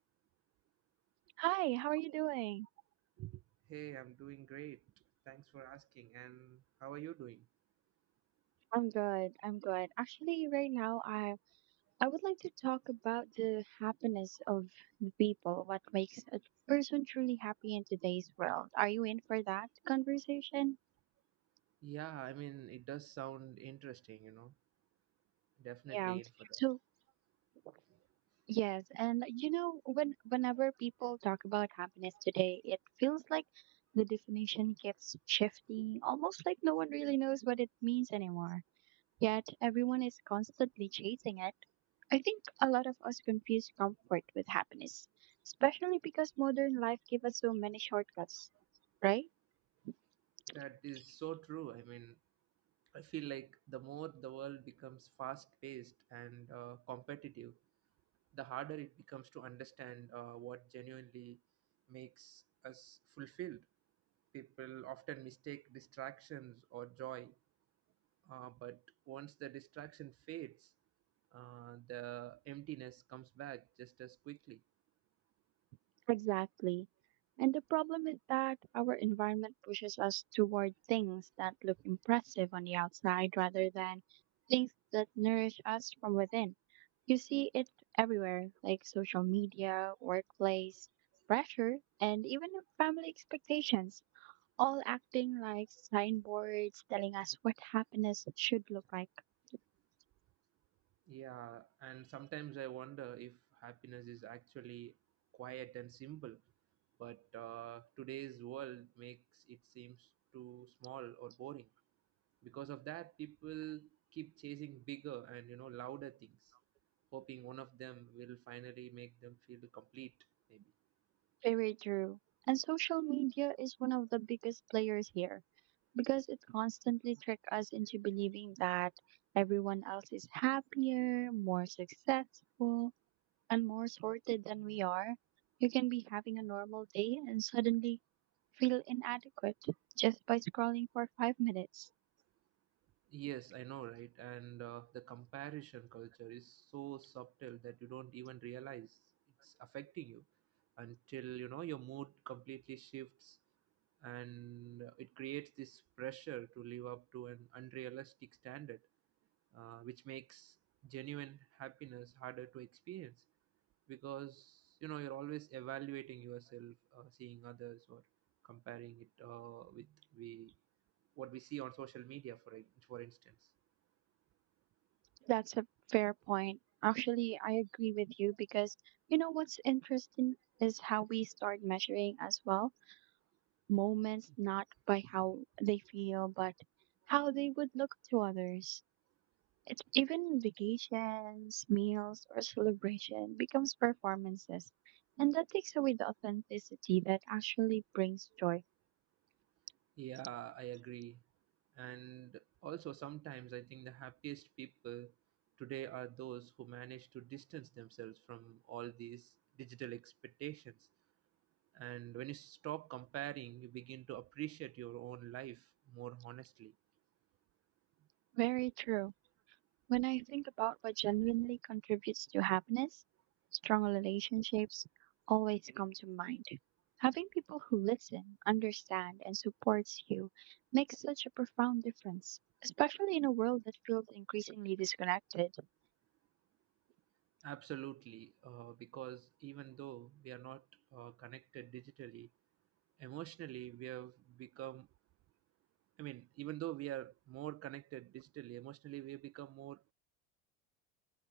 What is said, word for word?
Hi, how are you doing? Hey, I'm doing great. Thanks for asking. And how are you doing? I'm good. I'm good. Actually, right now, I I would like to talk about the happiness of the people, what makes a person truly happy in today's world. Are you in for that conversation? Yeah, I mean, it does sound interesting, you know. Yeah. Definitely in for that. So, yes, and you know, when whenever people talk about happiness today, it feels like the definition keeps shifting, almost like no one really knows what it means anymore. Yet everyone is constantly chasing it. I think a lot of us confuse comfort with happiness, especially because modern life gives us so many shortcuts, right? That is so true. I mean, I feel like the more the world becomes fast paced and uh, competitive, the harder it becomes to understand uh, what genuinely makes us fulfilled. People often mistake distractions or joy, uh, but once the distraction fades, uh, the emptiness comes back just as quickly. Exactly. And the problem is that our environment pushes us toward things that look impressive on the outside rather than things that nourish us from within. You see it everywhere, like social media, workplace, pressure, and even family expectations, all acting like signboards telling us what happiness should look like. Yeah, and sometimes I wonder if happiness is actually quiet and simple, but uh, today's world makes it seems too small or boring. Because of that, people keep chasing bigger and you know louder things, hoping one of them will finally make them feel complete. Maybe. Very true. And social media is one of the biggest players here because it constantly tricks us into believing that everyone else is happier, more successful, and more sorted than we are. You can be having a normal day and suddenly feel inadequate just by scrolling for five minutes. Yes, I know, right? And uh, the comparison culture is so subtle that you don't even realize it's affecting you until you know your mood completely shifts, and it creates this pressure to live up to an unrealistic standard, uh, which makes genuine happiness harder to experience because you know you're always evaluating yourself, uh, seeing others, or comparing it uh, with we what we see on social media, for for instance. That's a fair point. Actually, I agree with you because you know what's interesting is how we start measuring as well moments not by how they feel but how they would look to others. It's even vacations, meals, or celebration becomes performances. And that takes away the authenticity that actually brings joy. Yeah, I agree. And also, sometimes I think the happiest people today are those who manage to distance themselves from all these digital expectations. And when you stop comparing, you begin to appreciate your own life more honestly. Very true. When I think about what genuinely contributes to happiness, strong relationships always come to mind. Having people who listen, understand, and supports you makes such a profound difference, especially in a world that feels increasingly disconnected. Absolutely, uh, because even though we are not uh, connected digitally, emotionally we have become, I mean, even though we are more connected digitally, emotionally we have become more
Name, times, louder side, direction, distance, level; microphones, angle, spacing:
voice 1, 1.4-2.7 8.7-11.4 12.0-14.7 15.0-16.4 16.7-20.8 25.9-26.2 26.5-26.8 28.5-33.4 33.9-38.6 39.2-41.5 42.1-45.0 45.6-48.5 49.0-49.3 50.5-50.6 76.1-76.9 77.4-84.0 84.5-86.5 87.1-87.6 88.0-90.9 91.3-94.3 94.6-95.7 95.9-99.1 121.4-122.2 122.5-125.4 125.9-128.9 129.3-132.3 132.6-132.9 133.5-135.2 135.6-138.0 138.6-141.9 175.3-178.7 179.1-182.7 183.7-186.5 187.1-188.8 189.7-194.6 195.2-198.6 218.4-219.1 219.9-222.9 223.6-224.8 225.3-226.6 227.0-235.5, right 25 dB, 75° right, 0.7 m, -36 dB
voice 2, 2.0-2.4 3.2-3.4 3.7-4.8 5.3-7.4 21.8-24.5 25.6-26.6 50.5-52.1 52.9-57.6 58.3-61.4 61.9-63.6 64.3-67.3 68.3-70.7 71.3-74.6 101.1-104.9 105.3-106.4 107.0-111.7 112.4-116.5 117.1-120.1 120.5-120.6 143.1-149.0 149.4-150.2 150.8-153.4 154.0-158.8 159.5-160.5 160.8-163.1 163.9-168.0 168.4-170.5 171.2-173.2 200.0-201.2 201.8-205.1 205.6-210.7 211.7-216.7 237.4-240.6 240.9-242.3 243.0-244.9 246.0-249.9, right 15 dB, 45° right, 0.9 m, -47 dB
supercardioid pair, 105°, 32 cm